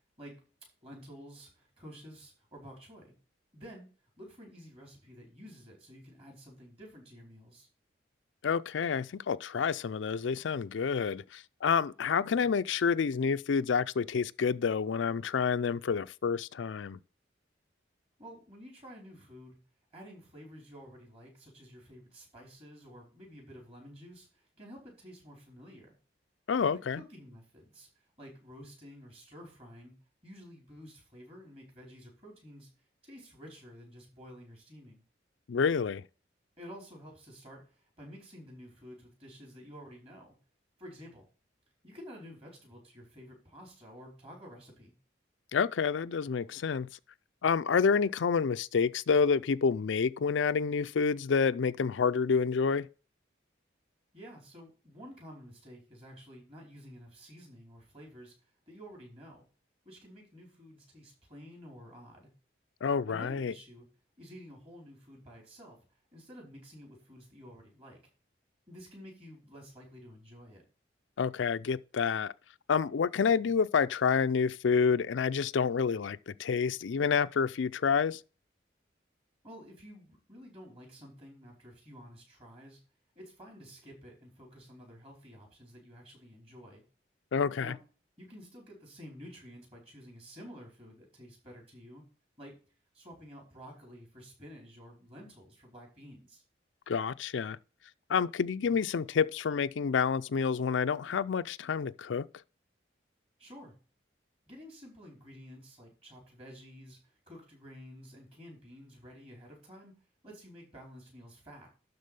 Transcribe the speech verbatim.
like lentils, koshis, or bok choy. Then look for an easy recipe that uses it so you can add something different to your meals. Okay, I think I'll try some of those. They sound good. Um, how can I make sure these new foods actually taste good though when I'm trying them for the first time? Well, when you try a new food, adding flavors you already like, such as your favorite spices or maybe a bit of lemon juice, can help it taste more familiar. Oh, The okay. cooking methods, like roasting or stir frying, usually boost flavor and make veggies or proteins taste richer than just boiling or steaming. Really? It also helps to start by mixing the new foods with dishes that you already know. For example, you can add a new vegetable to your favorite pasta or taco recipe. Okay, that does make sense. Um, are there any common mistakes though that people make when adding new foods that make them harder to enjoy? Yeah, so one common mistake is actually not using enough seasoning or flavors that you already know, which can make new foods taste plain or odd. Oh, Another right. issue is eating a whole new food by itself instead of mixing it with foods that you already like. This can make you less likely to enjoy it. Okay, I get that. Um, what can I do if I try a new food and I just don't really like the taste, even after a few tries? Well, if you really don't like something after a few honest tries, it's fine to skip it and focus on other healthy options that you actually enjoy. Okay. Now, you can still get the same nutrients by choosing a similar food that tastes better to you, like swapping out broccoli for spinach or lentils for black beans. Gotcha. Um, could you give me some tips for making balanced meals when I don't have much time to cook? Sure, getting simple ingredients like chopped veggies, cooked grains, and canned beans ready ahead of time lets you make balanced meals fat.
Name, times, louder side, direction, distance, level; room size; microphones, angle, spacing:
voice 1, 0.8-3.1 3.5-3.9 4.2-7.7 18.2-19.6 19.9-25.9 26.7-29.9 30.2-32.7 33.0-35.0 36.6-40.4 40.8-41.2 41.8-44.9 54.1-58.3 58.7-59.5 59.8-62.3 63.1-63.9 64.2-65.8 66.1-68.0 68.7-70.6 79.4-82.8 83.1-86.8 87.6-87.8 88.2-92.0 92.4-92.5 92.9-96.4 103.4-103.7 104.5-109.9 110.2-111.7, equal, 30° right, 4.6 m, -51 dB
voice 2, 8.4-17.0 26.5-27.0 35.5-36.0 45.5-46.9 47.4-52.9 62.8-63.5 71.2-72.3 72.7-78.2 87.3-87.7 96.9-97.6 98.1-102.3, left 6 dB, 80° left, 0.4 m, -28 dB
12.0 x 4.1 x 6.8 m
head